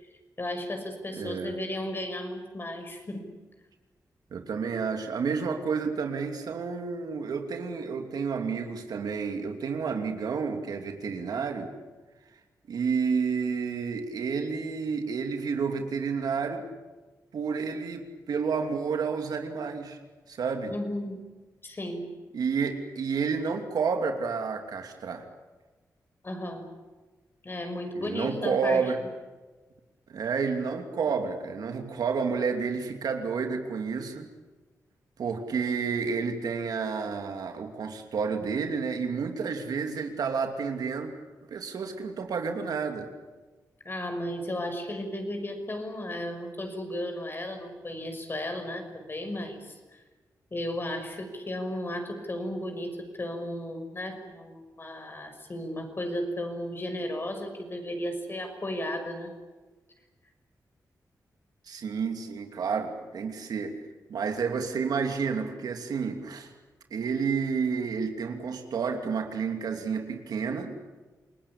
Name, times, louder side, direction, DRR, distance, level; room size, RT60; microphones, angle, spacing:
voice 1, 0.4-3.3 20.7-21.3 21.6-22.2 26.2-26.7 27.4-28.9 43.8-50.0 50.5-59.4, left 1 dB, 35° left, 6 dB, 5.9 m, -34 dB
voice 2, 1.1-1.5 4.3-11.7 12.7-16.6 17.3-20.0 20.3-20.7 22.3-25.3 27.9-29.0 30.1-34.3 35.2-41.1 41.5-43.1 61.7-63.8 64.1-66.5 66.9-70.8, right 5 dB, 85° right, 5 dB, 2.9 m, -30 dB
28.5 x 19.5 x 8.7 m, 1.3 s
cardioid pair, 80°, 6 cm